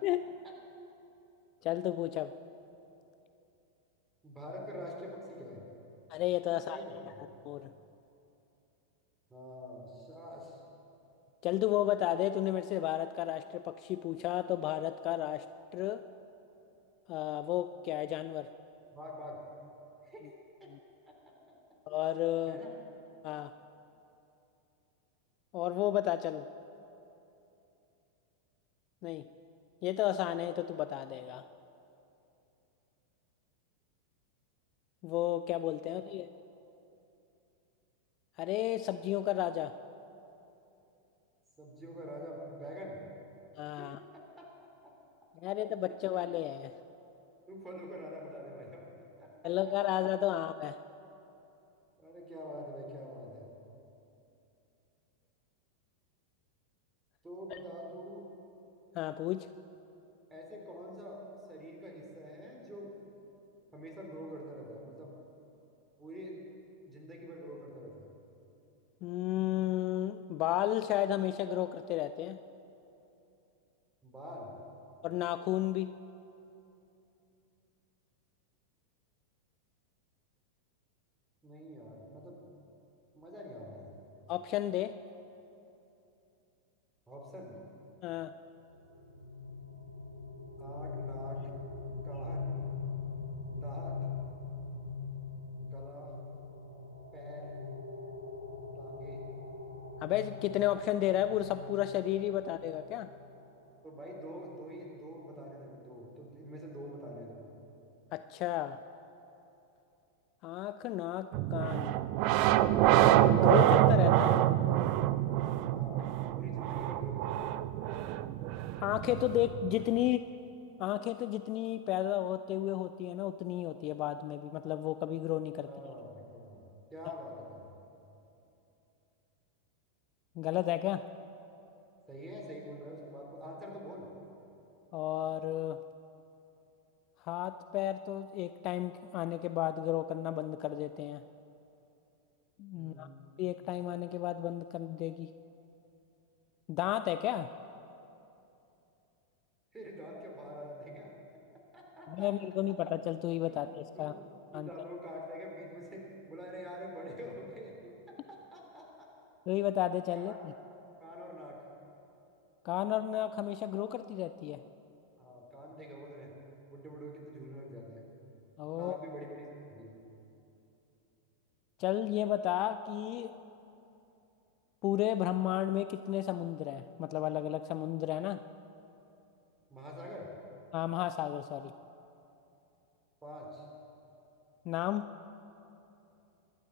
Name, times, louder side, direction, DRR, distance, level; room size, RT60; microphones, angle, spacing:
voice 1, 1.6-2.3 6.1-6.8 7.5-7.7 11.4-15.5 15.7-16.0 17.1-18.5 20.7-20.8 21.9-22.6 23.2-23.5 25.5-26.5 29.0-29.3 29.8-31.4 35.0-36.3 38.4-39.8 43.6-44.0 45.4-46.7 49.4-50.8 57.5-57.6 58.9-59.5 69.0-72.4 75.0-75.9 84.3-85.0 88.0-88.3 100.0-103.1 108.1-108.8 110.4-111.9 113.3-114.4 118.8-120.3 120.8-125.7 130.4-131.0 134.9-135.8 137.2-141.2 142.6-143.1 143.4-145.3 146.7-147.5 152.1-154.1 154.5-154.7 159.5-160.5 162.6-164.6 168.6-169.0 171.8-173.3 174.8-178.4 180.7-181.7 184.7-185.1, left 13 dB, 40° left, 12 dB, 0.3 m, -33 dB
voice 2, 4.2-5.7 6.5-7.2 9.3-10.6 18.9-19.4 20.0-20.3 20.6-20.7 21.1-21.6 22.5-22.7 35.8-36.0 41.6-43.0 43.8-43.9 44.1-44.5 44.8-44.9 45.5-45.6 45.9-46.0 47.5-49.7 52.0-53.5 57.2-58.3 60.3-62.9 63.7-65.1 66.0-66.4 66.9-68.1 74.0-74.5 81.4-82.4 83.1-83.9 87.1-87.6 90.6-91.4 92.0-92.5 93.5-94.0 95.6-96.1 97.1-97.5 98.7-99.2 103.8-107.5 115.6-116.0 116.3-117.6 125.6-126.6 126.9-127.7 132.1-134.1 142.8-143.2 149.7-151.1 151.7-152.3 153.5-153.6 153.9-154.2 154.5-159.1 160.1-160.4 161.0-161.6 165.2-166.3 166.7-168.1 168.7-170.0 179.7-180.3 183.2-183.6, equal, 10° right, -1 dB, 3.5 m, -46 dB
sound 1, 88.7-103.4, left 4 dB, 90° right, 1.2 m, -42 dB
sound 2, 111.3-120.1, right 13 dB, 45° right, 0.4 m, -27 dB
25.5 x 11.5 x 4.0 m, 2.8 s
figure-of-eight pair, 90°, 0 cm